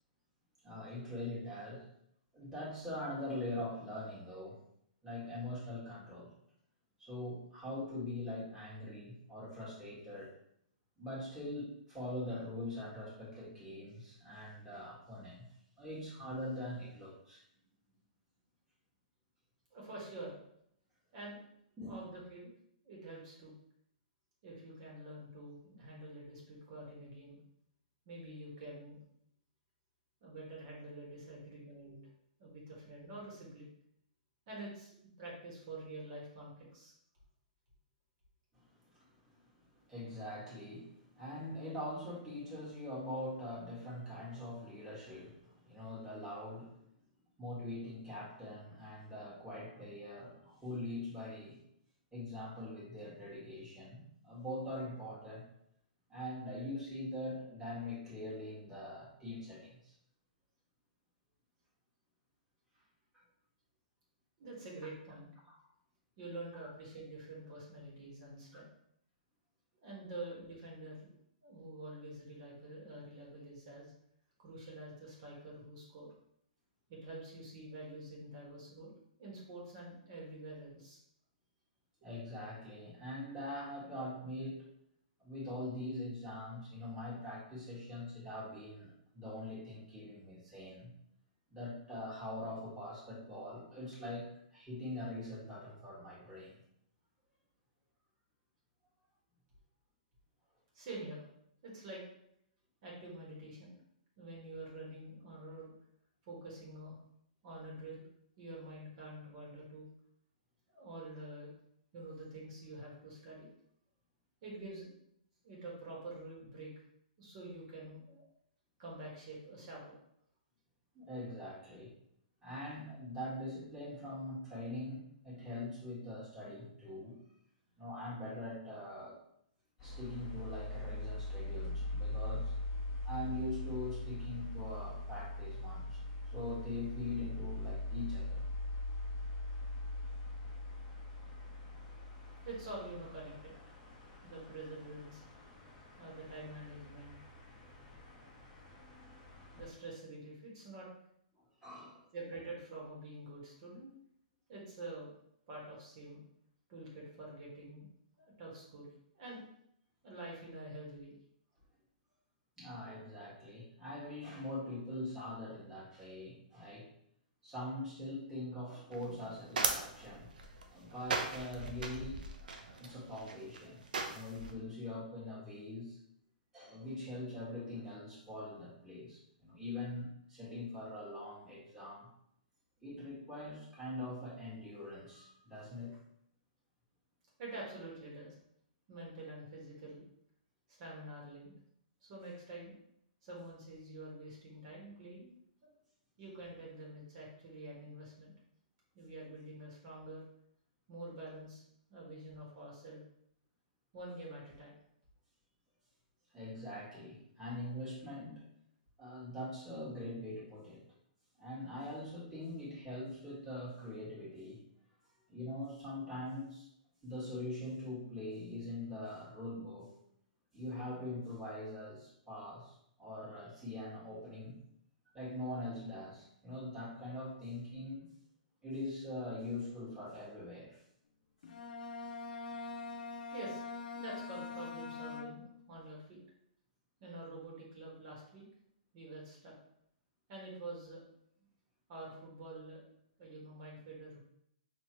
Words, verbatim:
Uh, it really does. That's uh, another layer of learning, though, like emotional control. So, how to be like angry or frustrated, but still follow the rules and respect the games and uh, opponents. It's harder than it looks. Uh, for sure. And off the field, it helps too. If you can learn to handle a dispute quiet in a game, maybe you can uh, better handle a disagreement uh, with a friend or a sibling. And it's practice for real life conflicts. Exactly. And it also teaches you about uh, different kinds of leadership. You know, the loud, motivating captain and the quiet player who leads by example with their dedication. Uh, both are important, and uh, you see that dynamic clearly in the team settings. That's a great point. You learn to appreciate different personalities and strength. And the defender who always reliable, uh, reliable is as crucial as the striker who score. It helps you see values in diverse role in sports and everywhere else. Exactly. And I have to admit, with all these exams, you know, my practice sessions, it have been the only thing keeping me sane. That uh, hour of a basketball, it's like hitting a reset button for my brain. Same here. It's like active meditation. When you are running or focusing o- on a drill, your mind can't wander to all the you know the things you have to study. It gives it a proper re- break so you can come back shape sharper. Exactly. And that discipline from training, it helps with uh, studying too. You know, I'm better at uh, sticking to like regular schedules because I'm used to sticking to a practice ones. So they feed into like each other. It's all you know connected. The perseverance, uh, the time management, the stress relief. It's not separated from being good student. It's a part of same toolkit for getting a tough school and a life in a healthy way. Ah, exactly. I wish more people saw that in that way. Like some still think of sports as a distraction, but uh, really it's a foundation. You know, it builds you up in a ways which helps everything else fall in that place. You know, even setting for a long exam, it requires kind of a endurance, doesn't it? It absolutely does. Mental and physical stamina are linked. So next time someone says you are wasting time playing, you can tell them it's actually an investment. We are building a stronger, more balanced uh, vision of ourselves, one game at a time. Exactly. An investment, uh, that's a great way to put it. And I also think it helps with uh, creativity. You know, sometimes the solution to play is in the rule book. You have to improvise as pass or uh, see an opening like no one else does. You know, that kind of thinking, it is uh, useful for everywhere. Yes, that's called problem solving on your feet. In a robotic club last week, we were stuck, and it was uh, our football, uh, you know, mind feeder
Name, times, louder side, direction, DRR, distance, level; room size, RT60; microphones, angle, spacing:
voice 1, 0.6-1.8 2.3-4.6 5.0-6.3 7.0-10.3 11.0-15.4 15.8-17.4 21.8-21.9 38.5-39.4 39.8-46.7 47.4-51.6 52.1-55.4 56.1-59.9 82.0-84.6 85.2-90.9 91.5-96.5 120.9-121.9 122.4-127.1 127.8-129.2 129.8-132.5 133.0-136.0 136.3-138.4 151.6-152.0 162.6-166.8 167.4-170.3 170.7-172.3 172.8-173.8 174.0-176.0 176.5-182.1 182.8-186.0 206.3-208.4 209.0-210.8 211.4-214.6 215.3-216.7 217.0-219.9 220.5-224.5 225.1-228.1 228.6-230.8, left 1 dB, 10° right, -8 dB, 1.7 m, -43 dB
voice 2, 19.7-20.4 21.1-21.5 21.8-22.5 22.8-23.5 24.4-27.4 28.0-29.0 30.2-32.1 32.4-33.7 34.5-34.9 35.2-36.9 64.4-65.3 66.2-68.7 69.8-71.1 71.4-73.9 74.4-76.1 76.9-78.9 79.2-81.0 100.7-101.2 101.6-102.0 102.8-103.7 104.2-105.7 106.2-107.0 107.4-108.0 108.4-109.9 110.7-111.5 111.9-113.5 114.4-114.9 115.4-116.7 117.2-118.2 118.8-120.0 142.4-143.6 144.2-145.2 146.0-147.2 149.5-150.9 152.1-153.9 154.5-155.1 155.5-156.2 156.7-157.9 158.2-159.4 160.0-161.1 187.4-188.3 188.9-190.0 190.8-191.5 192.0-192.8 193.2-195.3 196.2-198.3 198.9-200.2 200.9-201.6 201.9-203.0 203.9-204.7 233.3-233.6 233.9-236.2 237.0-238.4 238.9-239.5 240.3-241.0 241.9-242.8 243.2-244.2, right 2 dB, 45° right, -3 dB, 1.7 m, -47 dB
sound 1, 129.8-149.7, left 2 dB, 15° left, 1.1 m, -42 dB
sound 2, 168.9-174.5, right 3 dB, 80° right, 0.7 m, -39 dB
Bowed string instrument, 231.4-235.7, left 4 dB, 80° left, 0.5 m, -44 dB
4.9 x 3.0 x 3.1 m, 0.72 s
hypercardioid pair, 145°, 5 cm